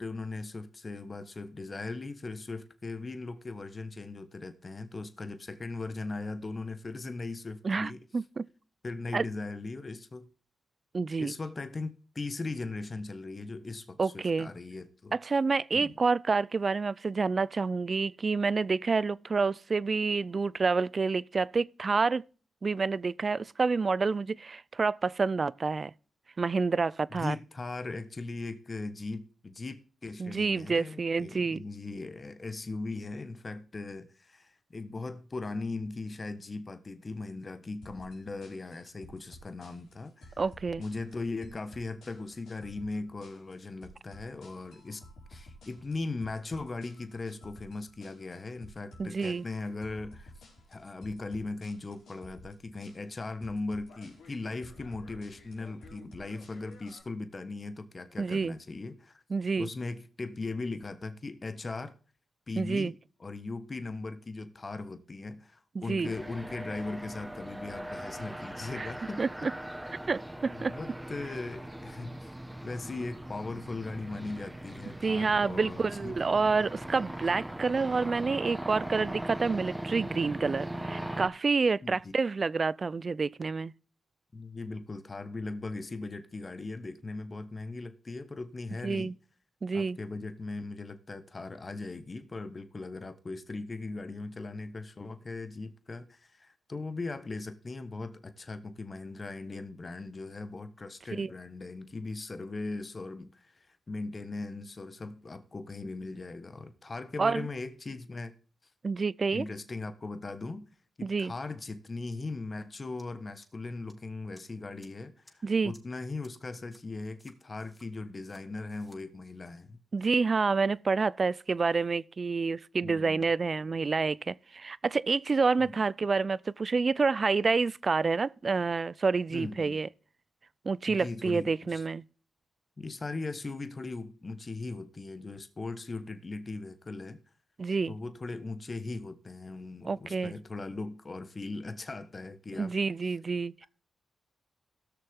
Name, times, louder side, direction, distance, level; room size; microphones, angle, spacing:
voice 1, 0.0-8.0 8.8-10.3 11.2-15.1 15.7-15.9 27.1-40.4 40.8-45.0 45.3-50.3 50.7-59.2 59.6-61.9 62.5-69.2 70.5-72.4 72.6-76.1 81.8-82.1 84.3-89.1 89.7-108.3 109.3-110.7 111.0-119.8 122.8-123.3 125.6-125.7 129.3-129.8 130.9-131.8 132.8-137.2 137.9-142.7, left 3 dB, 40° left, 1.3 m, -39 dB
voice 2, 7.6-8.5 9.1-9.2 10.9-11.3 14.0-14.5 15.1-22.2 22.6-25.9 26.4-27.4 30.2-31.6 40.4-40.8 49.0-49.4 58.2-58.5 59.3-59.7 62.6-62.9 65.7-66.1 68.8-68.9 69.2-69.5 70.1-70.8 75.0-83.7 88.8-89.1 89.6-90.0 101.2-101.3 107.2-107.5 108.8-109.5 111.0-111.3 115.4-115.7 119.9-129.9 130.6-132.0 137.6-137.9 139.8-140.3 142.5-143.7, right 4 dB, 50° right, 0.5 m, -28 dB
sound 1, 37.8-57.0, left 1 dB, 85° left, 4.1 m, -53 dB
sound 2, 66.0-81.3, right 1 dB, 10° right, 1.3 m, -40 dB
sound 3, 113.0-113.1 113.4-113.9 114.4-114.5 114.8-114.9 115.3-115.4 115.7-115.8 116.2-116.3 116.7-116.8 117.2-117.9 118.3-118.4 118.7-119.0, left 1 dB, 15° left, 2.8 m, -58 dB
17.0 x 6.6 x 3.6 m
supercardioid pair, 45°, 0 cm